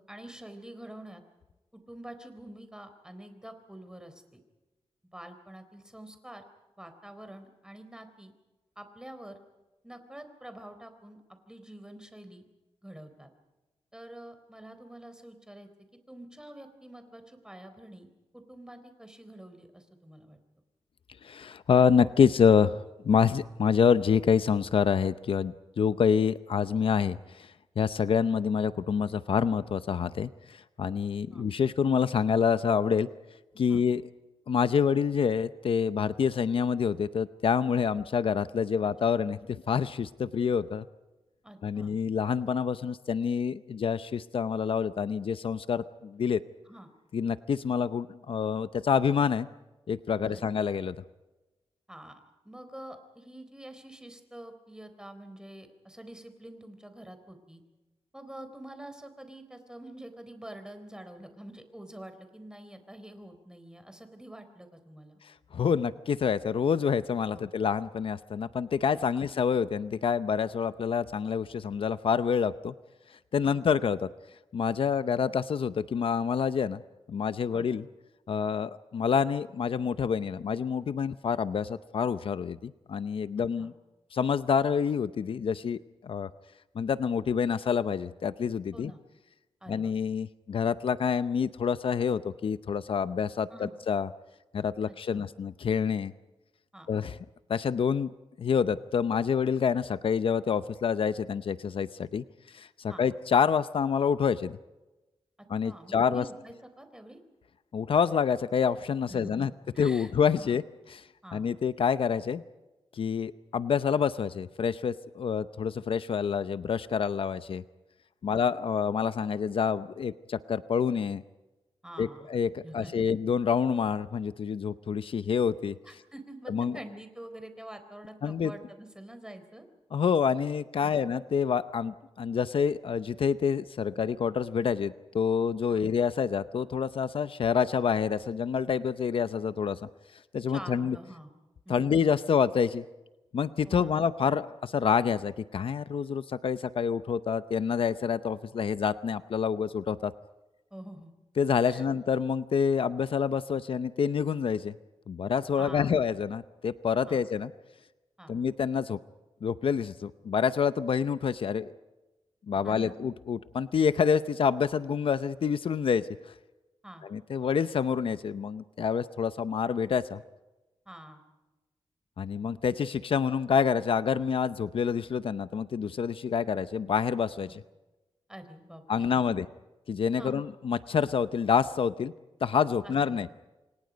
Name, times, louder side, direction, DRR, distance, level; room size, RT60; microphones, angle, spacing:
voice 1, 0.1-1.2 1.7-4.4 5.1-6.4 6.8-8.3 8.8-9.4 9.8-11.2 11.5-12.4 12.8-13.3 13.9-15.7 16.1-18.1 18.3-20.4 31.3-31.4 33.7-33.8 41.4-41.9 46.7-46.9 50.2-50.4 51.9-57.6 58.1-65.2 67.3-67.5 69.1-69.3 73.4-73.6 77.5-77.7 83.6-83.7 88.7-89.0 89.6-89.9 93.5-93.7 94.9-95.3 96.7-96.9 102.9-103.0 105.6-107.2 109.1-109.5 109.7-110.1 110.4-110.6 111.2-111.4 118.3-118.4 121.8-122.3 122.6-122.9 125.8-129.7 130.8-131.0 135.7-135.9 140.5-141.3 141.7-141.9 143.6-143.9 150.7-151.1 151.7-151.9 155.6-156.0 157.0-157.2 158.2-158.3 162.6-162.8 166.8-167.1 170.9-171.2 177.5-177.6 178.3-178.8 179.3-179.4 180.2-180.4 182.8-183.2, right 1 dB, 5° right, 8 dB, 3.9 m, -46 dB
voice 2, 21.2-33.1 33.6-34.0 34.5-39.4 39.7-40.9 41.6-46.4 47.1-49.5 49.9-51.0 65.2-72.7 73.3-74.1 74.5-76.8 77.1-77.9 78.3-83.7 84.1-86.3 86.7-88.9 89.7-94.1 94.5-96.1 96.9-97.2 97.5-98.1 98.4-102.2 102.5-104.6 105.5-106.2 107.7-109.5 109.8-110.6 110.9-111.0 111.3-112.4 112.9-117.6 118.2-121.2 122.0-125.8 126.5-126.8 128.2-128.5 129.9-139.8 140.3-141.0 141.7-142.8 143.3-150.1 151.4-154.7 155.1-157.5 158.3-159.0 159.4-161.7 162.5-166.1 167.1-170.2 172.2-177.6 178.9-179.4 179.9-182.1 182.4-183.3, left 7 dB, 65° left, 13 dB, 0.7 m, -27 dB
29.0 x 25.0 x 5.2 m, 1.1 s
wide cardioid pair, 95°, 10 cm